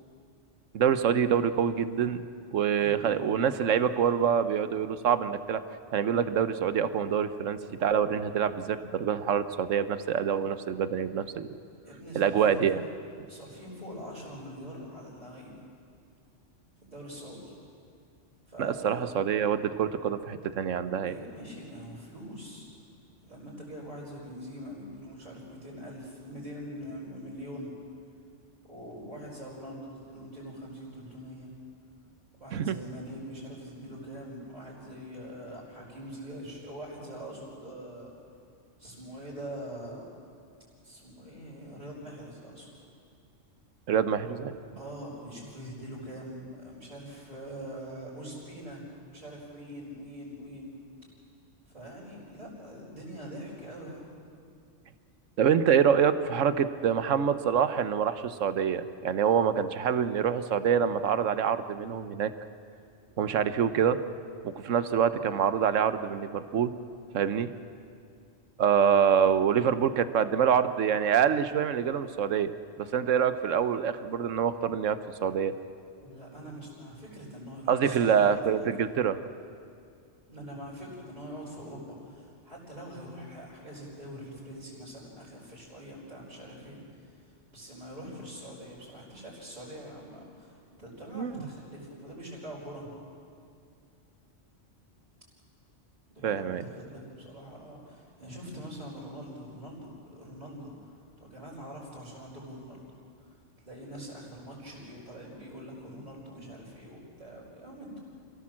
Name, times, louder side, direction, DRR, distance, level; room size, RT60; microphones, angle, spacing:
voice 1, 0.7-2.2 2.5-5.6 5.9-11.6 12.2-12.8 18.6-21.1 32.5-32.8 43.9-44.5 55.4-62.3 63.2-64.0 64.4-66.7 67.1-67.5 68.6-72.5 72.8-75.5 77.7-79.2 91.1-91.4 96.2-96.6, right 8 dB, 85° right, 12 dB, 1.2 m, -26 dB
voice 2, 2.8-3.3 11.8-12.8 13.3-15.6 16.8-17.6 18.5-19.1 21.1-22.7 23.2-27.7 28.6-31.5 32.4-38.1 38.8-40.1 40.8-42.7 44.8-48.9 49.1-50.7 51.7-54.1 76.0-78.7 80.3-87.2 87.5-92.9 96.1-102.9 103.2-108.0, equal, 35° right, -10 dB, 5.3 m, -43 dB
27.5 x 16.5 x 7.5 m, 2.4 s
omnidirectional pair, 1.3 m